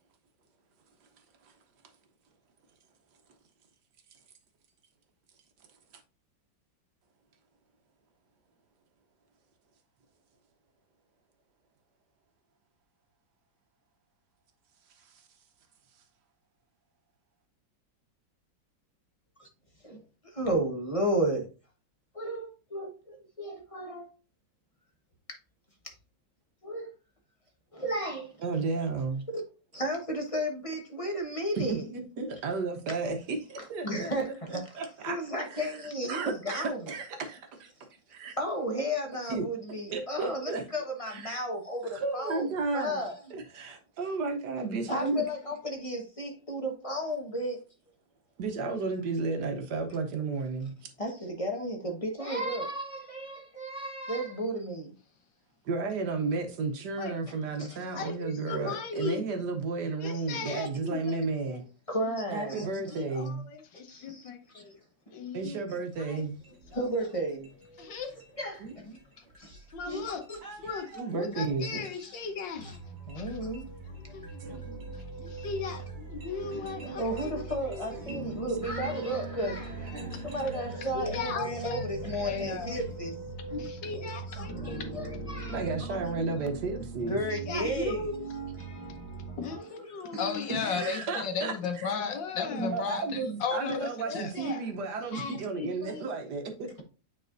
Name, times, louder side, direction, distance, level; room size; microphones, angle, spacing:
voice 1, 19.8-21.5 22.1-24.1 26.6-26.9 27.7-28.3 29.3-29.4 29.7-31.8 33.8-34.6 35.1-36.9 38.4-42.5 42.7-43.2 44.9-47.6 51.0-54.9 57.6-57.8 58.5-58.7 59.0-59.1 61.9-63.0 63.9-64.6 65.7-65.8 66.7-67.5 68.4-69.0 69.4-70.4 72.0-72.2 72.6-72.8 73.1-73.7 77.0-83.2 83.9-85.7 87.0-88.1 89.3-89.6 89.9-90.2 90.7-91.0, equal, 25° left, 0.9 m, -33 dB
voice 2, 28.4-29.2 31.5-34.1 34.5-35.2 35.5-35.8 36.0-37.7 38.1-38.3 39.3-39.5 39.9-40.6 41.1-41.4 41.9-43.0 43.3-45.2 48.4-50.9 55.6-61.6 62.3-63.5 65.3-66.4 68.6-68.7 70.9-71.8 85.5-87.2 90.5-92.0 92.5-96.7, right 4 dB, 65° right, 1.4 m, -33 dB
voice 3, 57.9-59.2 60.0-61.6 62.9-64.8 65.1-65.6 66.0-66.3 67.8-68.1 69.7-70.2 70.6-70.9 71.1-72.8 73.1-73.4 74.1-74.2 74.9-77.4 77.7-77.8 80.9-82.8 83.5-85.0 85.9-86.5 87.3-88.2 89.4-94.6 95.1-96.1, left 5 dB, 75° left, 1.6 m, -36 dB
sound 1, 65.9-80.9, right 2 dB, 35° right, 2.0 m, -50 dB
sound 2, 72.6-89.6, right 3 dB, 10° right, 2.2 m, -40 dB
9.0 x 4.1 x 2.5 m
omnidirectional pair, 2.1 m